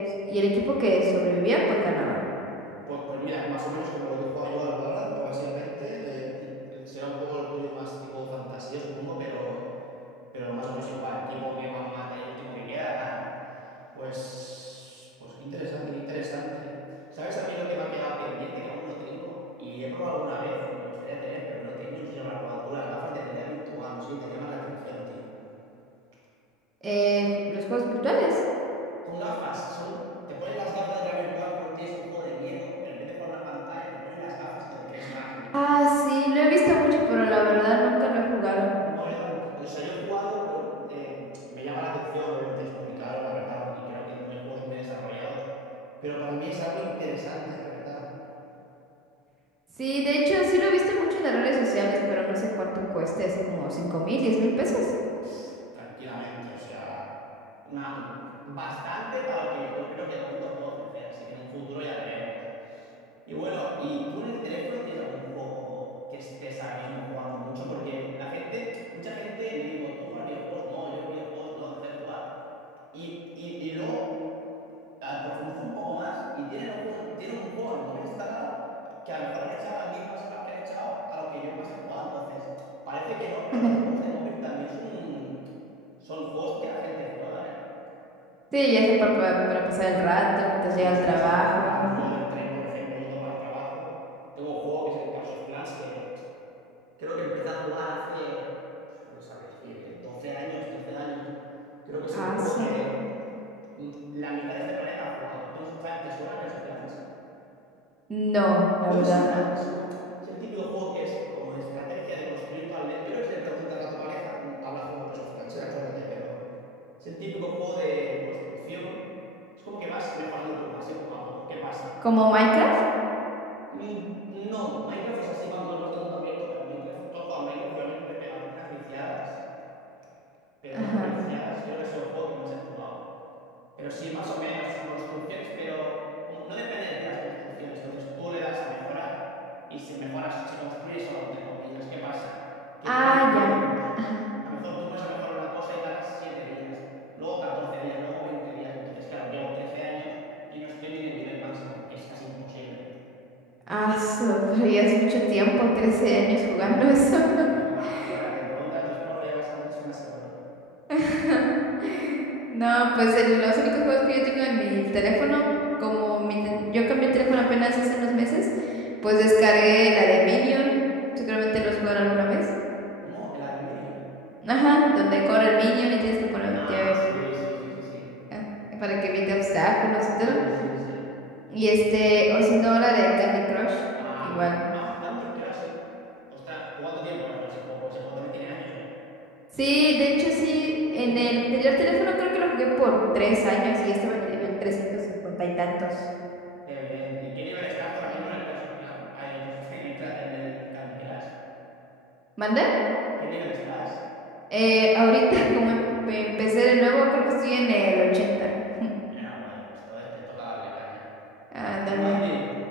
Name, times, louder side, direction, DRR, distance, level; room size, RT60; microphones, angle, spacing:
voice 1, 0.3-2.2 26.8-28.3 35.0-35.2 35.5-38.7 49.8-54.9 83.5-83.8 88.5-92.0 102.1-102.7 108.1-109.5 122.0-122.8 130.7-131.1 142.8-143.5 144.0-144.3 153.7-157.5 157.8-158.2 160.9-161.5 161.8-165.5 165.8-170.9 171.2-172.4 174.4-177.0 178.3-178.4 178.7-180.4 181.5-183.8 184.2-184.6 189.6-195.9 202.4-202.7 204.5-205.8 206.1-208.5 208.8-208.9 211.5-212.2, right 1 dB, 25° right, -4 dB, 0.4 m, -22 dB
voice 2, 2.9-9.6 10.3-13.3 13.9-16.7 17.1-25.2 29.0-30.0 30.3-35.5 38.8-45.4 46.0-48.1 55.2-57.1 57.7-58.1 58.4-62.4 62.7-62.9 63.3-72.3 72.9-74.1 75.0-78.6 79.1-82.5 82.9-85.3 86.0-87.6 90.7-94.0 94.4-96.0 97.0-98.5 98.9-101.3 101.9-102.9 103.7-107.0 108.9-109.9 110.2-116.4 117.0-119.0 119.6-122.0 123.7-129.4 130.6-133.0 133.8-136.0 136.3-139.2 139.7-142.4 142.8-143.9 144.4-146.8 147.1-150.1 150.5-152.8 156.6-157.1 157.4-160.3 173.0-174.0 176.5-178.1 180.2-181.0 184.0-185.7 186.3-188.9 191.0-191.2 196.7-201.3 203.2-204.0 209.1-211.0 211.8-212.5, equal, 80° right, -5 dB, 0.6 m, -34 dB
2.2 x 2.0 x 3.2 m, 2.8 s
supercardioid pair, 105°, 0 cm